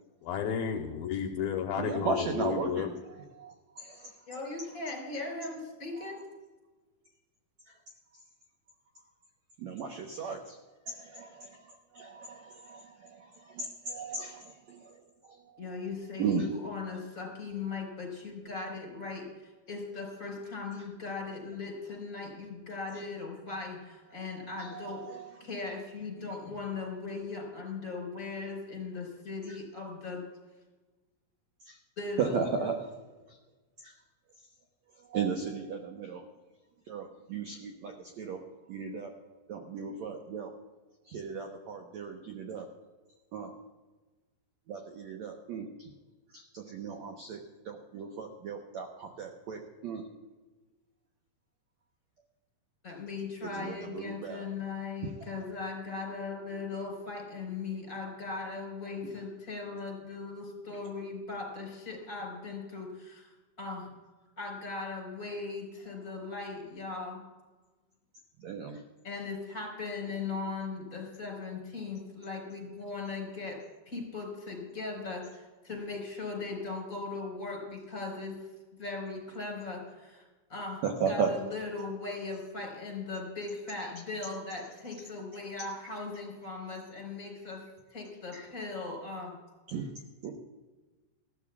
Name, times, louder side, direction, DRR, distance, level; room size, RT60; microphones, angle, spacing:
voice 1, 0.2-2.9, left 8 dB, 75° left, 4 dB, 2.3 m, -32 dB
voice 2, 1.8-4.4 5.9-6.2 7.7-7.8 9.6-10.6 10.9-11.5 11.9-12.8 13.1-15.6 16.2-16.5 24.1-25.5 29.5-29.6 31.6-31.8 32.2-32.9 33.8-34.0 34.9-36.2 36.9-39.1 39.5-40.5 41.1-42.7 43.3-43.5 44.7-45.9 46.3-50.1 53.5-54.5 55.0-55.3 59.0-59.1 68.4-68.9 80.8-81.3 83.8-84.3 85.3-85.4 88.3-88.5 89.7-89.9 90.2-90.3, right 5 dB, 85° right, 3 dB, 1.6 m, -36 dB
voice 3, 4.3-6.2 15.6-25.0 25.4-30.2 32.0-32.4 52.8-63.1 63.6-63.8 64.4-67.2 69.0-73.6 73.9-75.2 75.6-78.3 78.8-80.2 80.5-87.6 87.9-89.4, left 4 dB, 20° left, 0 dB, 4.6 m, -38 dB
20.0 x 14.5 x 2.4 m, 1.2 s
omnidirectional pair, 4.8 m